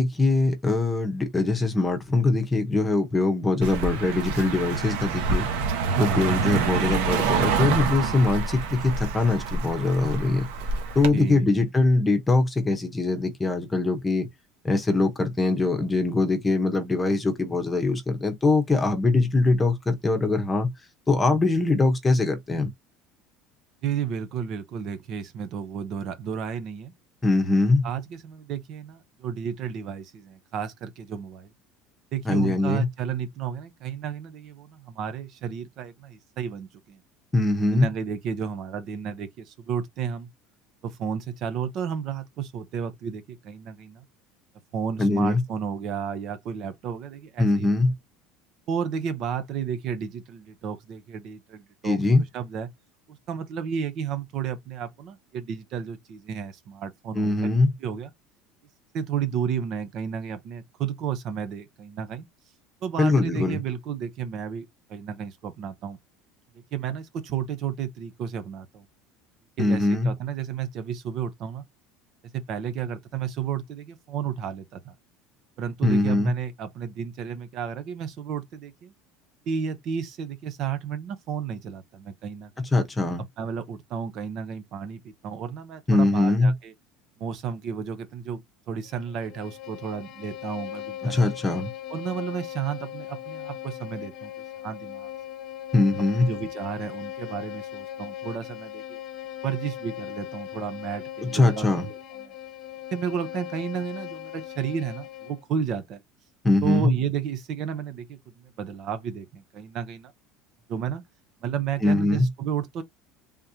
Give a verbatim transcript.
देखिए अ, डि जैसे स्मार्टफ़ोन का देखिए एक जो है उपयोग बहुत ज़्यादा बढ़ रहा है, डिजिटल डिवाइसेज़ का देखिए उपयोग जो है बहुत ज़्यादा बढ़ गया है। तो देखिए इससे मानसिक देखिए थकान आजकल बहुत ज़्यादा हो रही है। तो देखिए जी, डिजिटल डिटॉक्स एक ऐसी चीज़ है देखिए आजकल जो कि ऐसे लोग करते हैं जो जिनको देखिए मतलब डिवाइस जो कि बहुत ज़्यादा यूज़ करते हैं। तो क्या आप भी डिजिटल डिटॉक्स करते हैं और अगर हाँ, तो आप डिजिटल डिटॉक्स कैसे करते हैं? जी, जी, बिल्कुल, बिल्कुल। देखिए, इसमें तो वो दो रा दो राय नहीं है। हुँ, हुँ। आज के समय में देखिए ना, जो डिजिटल डिवाइसेज़ हैं, ख़ास करके जो मोबाइल, देखिए हाँ जी, हाँ जी। उनका चलन इतना हो गया ना, कहीं न कहीं ना देखिए वो ना हमारे शरीर का एक ना हिस्सा ही बन चुके हैं। हुँ, कहीं हुँ। न कहीं देखिए जो हमारा दिन है, देखिए सुबह उठते हैं हम, तो फ़ोन से चालू होता है और हम रात को सोते वक़्त भी देखिए कहीं न कहीं ना फ़ोन, हाँ जी, हाँ जी। स्मार्टफ़ोन हो गया या कोई लैपटॉप हो गया, देखिए हुँ, ऐसे ही होता है। हुँ। और देखिए बात रही देखिए डिजिटल डिटॉक्स देखिए डिजिटल जी, डिटॉक्स जी। जो शब्द है, उसका मतलब ये है कि हम थोड़े अपने आप को ना ये डिजिटल जो चीज़ें हैं स्मार्टफ़ोन हो हुँ, गया, कुछ हुँ। भी हो गया, इससे थोड़ी दूरी बनाएँ, कहीं न कहीं अपने खुद को समय दें कहीं न कहीं। तो बात बिल्कुल, रही देखिए बिल्कुल। बिल्कुल देखिए मैं भी कहीं न कहीं इसको अपनाता हूँ। देखिए मैं ना इसको छोटे-छोटे तरीकों से अपनाता हूँ। देखिए हुँ, जैसे क्या हुँ। होता है ना, जैसे मैं जब भी सुबह उठता हूँ ना, जैसे पहले क्या करता था मैं सुबह उठते देखिए फ़ोन उठा लेता था। परंतु हुँ, देखिए अब हुँ। मैंने अपने दिनचर्या में क्या करा कि मैं सुबह उठते देखिए ती या तीस से देखिए साठ मिनट ना फ़ोन नहीं चलाता मैं कहीं न कहीं। अच्छा, अच्छा। अब मैं मतलब उठता हूँ, कहीं न कहीं पानी पीता हूँ और ना मैं थोड़ा हुँ, बाहर हुँ। जाके मौसम की वो जो कहते हैं जो थोड़ी सनलाइट है उसको थोड़ा लेता हूँ मैं भी अच्छा, जाके। अच्छा। और ना मतलब मैं शांत अपने अपने आप को समय देता हूँ कि शांत दिमाग से हुँ, अपने जो हुँ। विचार हैं उनके बारे में सोचता हूँ। थोड़ा-सा मैं देखिए वर्जिश भी कर लेता हूँ, थोड़ा मैट पे अच्छा, योगा अच्छा। कर लेता हूँ मैं। इससे मेरे को लगता है कहीं न कहीं ना जो मेरा शरीर है ना वो खुल जाता है। हुँ, तो हुँ। ये देखिए इससे क्या है ना, मैंने देखिए खुद में बदलाव भी देखे हैं। कहीं न कहीं ना जो मैं ना मतलब मैं हुँ, क्या है ना, जैसे हुँ। सुबह उठ तो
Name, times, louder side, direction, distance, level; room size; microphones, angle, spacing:
voice 1, 0.0-5.5 6.0-10.5 10.9-14.3 14.6-20.7 21.1-22.7 27.2-27.9 32.3-32.9 37.3-37.9 45.0-45.4 47.4-47.9 51.8-52.2 57.1-57.7 63.0-63.6 69.6-70.1 75.8-76.3 82.7-83.2 85.9-86.5 91.0-91.7 95.7-96.3 101.3-101.9 106.4-106.9 111.8-112.3, left 2 dB, 10° left, 1.0 m, -22 dB
Car passing by, 3.6-11.1, right 5 dB, 85° right, 1.1 m, -27 dB
voice 2, 6.0-6.5 11.1-11.7 23.8-26.9 27.8-31.5 32.1-37.0 37.7-40.3 40.8-44.0 44.7-47.7 48.7-52.0 52.3-52.7 53.1-57.5 57.8-58.1 58.9-62.2 62.8-66.0 66.7-68.9 69.6-71.6 72.3-74.9 75.6-78.9 79.5-82.6 83.4-86.7 87.2-91.4 91.9-94.3 94.6-95.1 96.2-99.0 99.4-102.3 102.9-106.0 106.6-110.1 110.7-111.0 111.4-112.8, right 7 dB, 45° right, 0.8 m, -32 dB
Bowed string instrument, 88.8-105.5, left 12 dB, 45° left, 0.9 m, -38 dB
3.6 x 3.2 x 2.8 m
cardioid pair, 150°, 0 cm